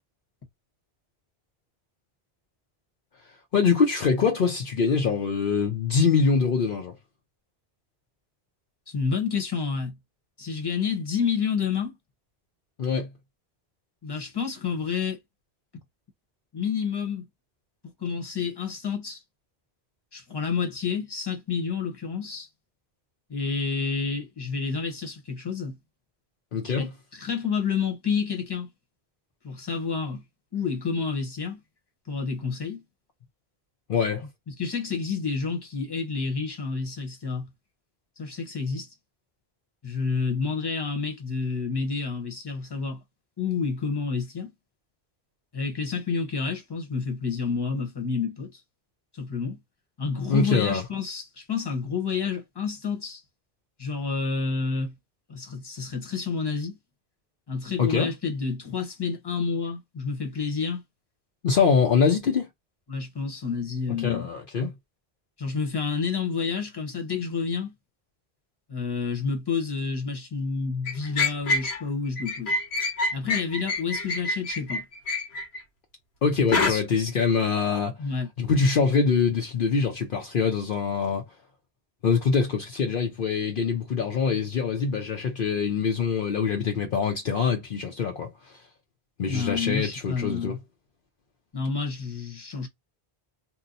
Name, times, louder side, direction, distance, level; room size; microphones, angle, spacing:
voice 1, 3.5-6.9 12.8-13.1 26.5-26.9 33.9-34.2 50.3-50.8 57.8-58.1 61.4-62.5 64.0-64.7 76.2-78.0 78.4-81.2 82.0-88.6 89.2-90.6, left 5 dB, 60° left, 0.8 m, -24 dB
voice 2, 8.9-9.9 10.4-12.0 14.0-15.2 16.5-17.3 18.0-19.2 20.1-22.5 23.3-25.8 26.6-28.7 29.4-30.2 30.5-31.6 32.1-32.8 34.5-37.5 38.2-38.9 39.8-43.0 43.4-44.5 45.5-48.6 49.1-49.6 50.0-53.2 53.8-54.9 55.3-56.8 57.5-60.8 62.9-64.3 65.4-67.7 68.7-72.5 73.1-74.8 76.6-76.8 78.0-78.3 89.3-90.6 91.5-92.7, left 5 dB, 25° left, 1.0 m, -29 dB
sound 1, 70.8-71.8 72.2-75.6 76.5-76.7, left 2 dB, 80° left, 1.3 m, -26 dB
2.8 x 2.2 x 3.9 m
omnidirectional pair, 1.1 m